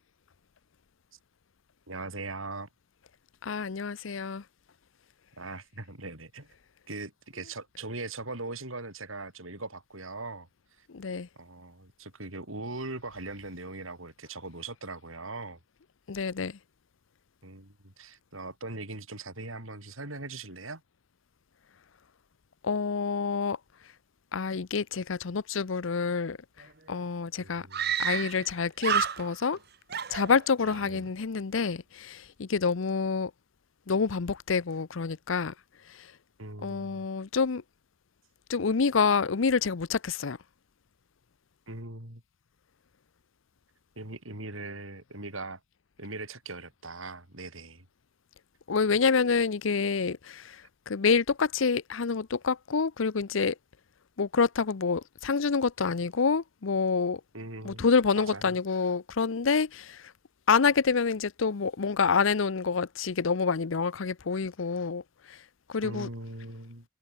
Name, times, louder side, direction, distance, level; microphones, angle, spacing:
voice 1, 1.9-2.7 5.4-6.5 6.9-10.5 10.8-10.9 11.4-15.6 17.4-20.8 27.4-28.0 30.6-31.1 36.4-37.1 41.7-42.2 44.0-45.6 46.0-47.9 57.3-57.9 58.2-58.6 65.8-66.9, right 2 dB, 80° right, 6.4 m, -40 dB
voice 2, 3.4-4.4 10.9-11.3 16.1-16.6 22.6-23.6 24.3-26.4 26.9-27.7 28.0-29.6 30.1-33.3 33.9-35.5 36.0-36.1 36.6-37.6 38.5-40.4 48.7-53.5 54.2-57.2 57.6-60.1 60.5-65.0 65.3-65.4 65.7-66.1, left 5 dB, 70° left, 0.6 m, -27 dB
Screaming, 26.6-26.7 26.9-27.0 27.7-28.5 28.8-29.6 29.9-30.8, right 8 dB, 50° right, 2.1 m, -30 dB
head